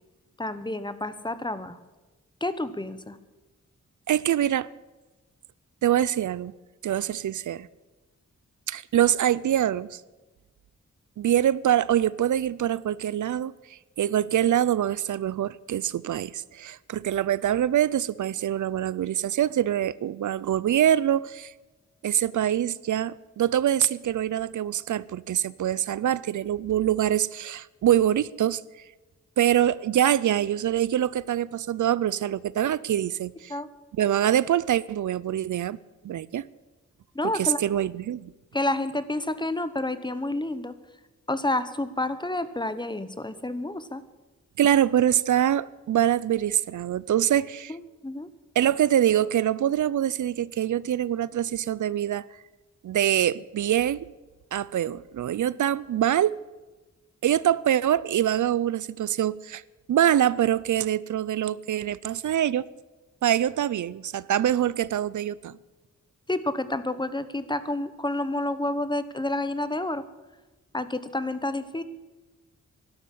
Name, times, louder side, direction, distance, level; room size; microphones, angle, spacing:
voice 1, 0.4-1.8 2.4-3.2 33.5-33.7 37.1-37.6 38.5-40.7 41.3-44.0 47.7-48.3 66.3-70.0 70.7-71.8, left 2 dB, 15° left, 0.9 m, -29 dB
voice 2, 4.1-4.7 5.8-6.5 6.8-7.7 8.7-10.0 11.2-21.5 22.0-28.6 29.4-33.5 34.0-35.8 36.0-36.5 37.3-38.3 44.6-47.8 48.6-52.2 52.8-54.1 54.5-56.4 57.2-59.6 59.9-62.7 63.2-65.6, right 11 dB, 75° right, 0.5 m, -24 dB
12.0 x 12.0 x 8.5 m
wide cardioid pair, 115°, 30 cm